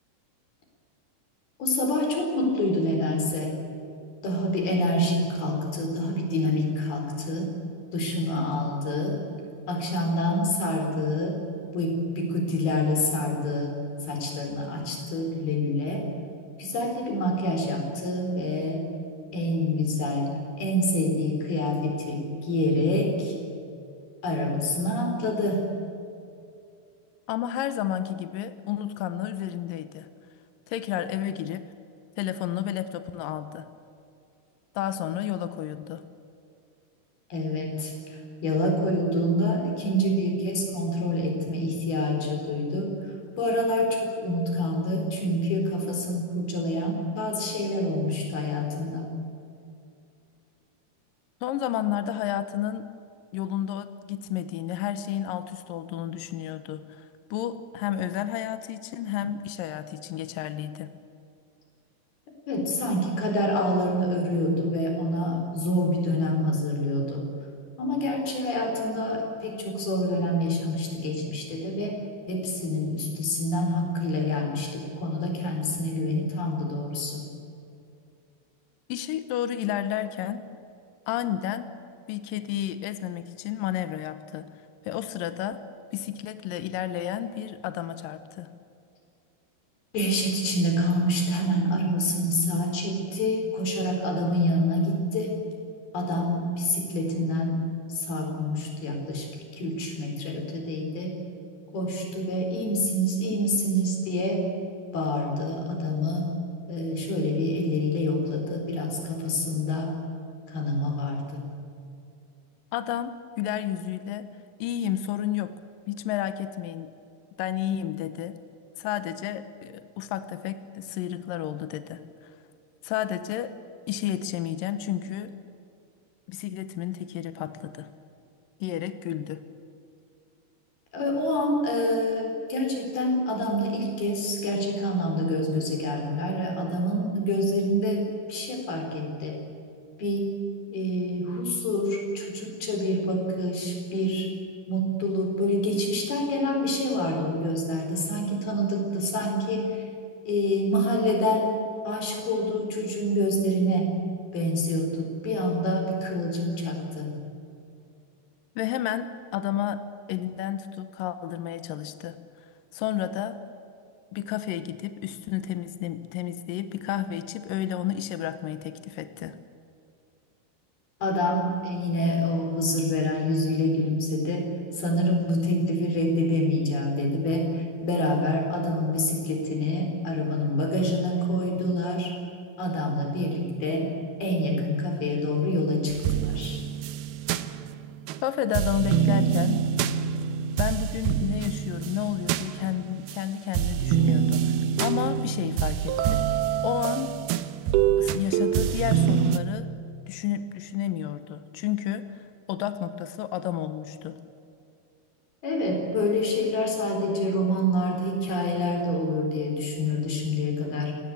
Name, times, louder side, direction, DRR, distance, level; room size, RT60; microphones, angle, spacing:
voice 1, 1.6-3.5 4.2-7.5 7.9-9.2 9.7-11.4 11.7-13.8 14.1-16.1 16.6-18.9 19.3-23.4 24.2-25.7 37.3-42.9 43.4-49.1 62.5-67.3 67.8-72.0 72.3-77.2 89.9-95.4 95.9-97.6 97.9-99.3 99.5-101.2 101.7-104.5 104.9-106.3 106.7-110.0 110.5-111.5 130.9-139.4 140.0-140.3 140.7-144.3 144.7-149.8 150.3-151.6 151.8-154.0 154.3-157.2 171.0-174.5 174.7-182.1 182.6-183.9 184.2-186.6 205.4-210.9, left 1 dB, 60° left, 3 dB, 6.0 m, -27 dB
voice 2, 27.3-30.1 30.7-31.7 32.2-33.7 34.8-36.0 51.4-52.9 53.3-57.1 57.3-60.9 78.9-80.4 81.1-81.7 82.1-84.5 84.9-85.6 85.9-88.5 112.7-114.3 114.6-115.6 115.9-116.9 117.4-118.4 118.8-122.0 122.8-123.5 123.9-125.3 126.3-127.9 128.6-129.4 158.6-159.8 160.1-162.2 162.7-163.4 164.1-169.4 188.2-189.7 190.6-196.2 196.6-197.2 198.0-199.7 200.1-204.2, left 11 dB, 75° left, 11 dB, 2.1 m, -31 dB
sound 1, 185.9-188.2 188.5-193.2 193.5-199.4, right 9 dB, 75° right, 2.5 m, -25 dB
30.0 x 17.0 x 8.5 m, 2.5 s
omnidirectional pair, 5.1 m